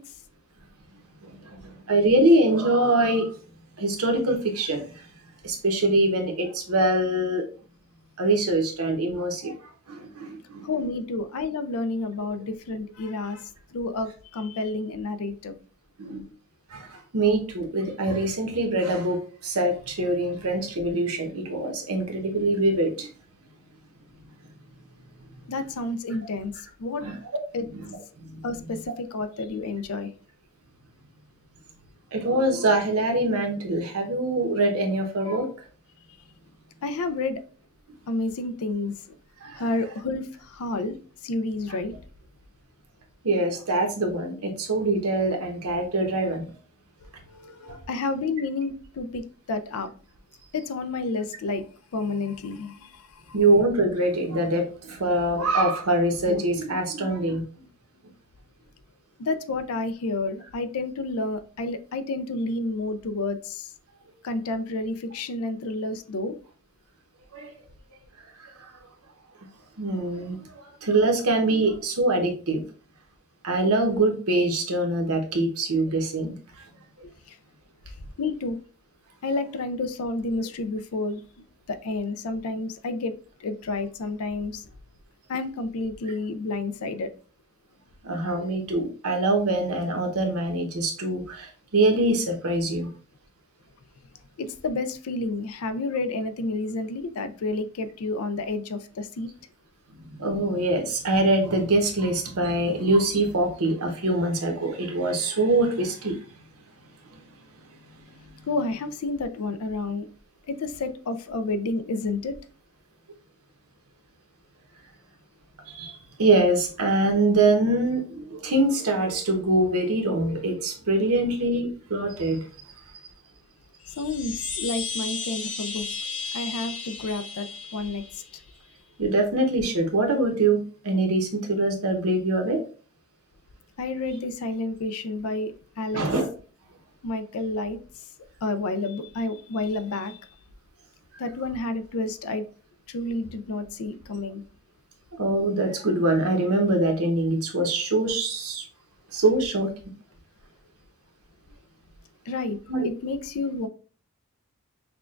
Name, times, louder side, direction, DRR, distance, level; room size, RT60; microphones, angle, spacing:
voice 1, 1.2-3.3 3.8-4.8 5.4-7.4 8.2-9.5 9.9-10.6 16.0-16.2 16.7-23.1 27.0-27.2 27.7-27.8 28.2-28.5 32.1-35.5 39.4-39.6 43.2-46.5 47.7-47.8 53.3-57.4 67.3-67.5 68.6-68.7 69.8-72.6 73.4-76.4 88.0-92.9 100.1-106.2 115.7-122.4 129.0-132.6 135.9-136.3 145.2-148.6 149.1-149.7 152.7-152.9, right 2 dB, 85° right, 3 dB, 0.9 m, -24 dB
voice 2, 10.6-15.6 25.5-27.1 27.5-27.7 28.4-30.1 36.8-37.4 38.1-39.0 39.6-41.0 41.2-42.0 47.3-49.9 50.5-53.4 59.2-63.7 64.2-66.4 77.3-77.4 78.2-78.6 79.2-81.2 81.7-84.6 85.3-87.1 94.4-99.3 108.5-110.1 110.5-112.4 124.0-125.9 126.3-128.2 133.8-136.0 137.0-138.0 138.4-140.2 141.2-142.4 142.9-144.4 152.3-152.6 152.8-153.7, left 3 dB, 80° left, 11 dB, 0.5 m, -30 dB
Chime, 123.8-128.5, left 5 dB, 65° left, 1.5 m, -34 dB
5.9 x 2.3 x 2.4 m, 0.39 s
head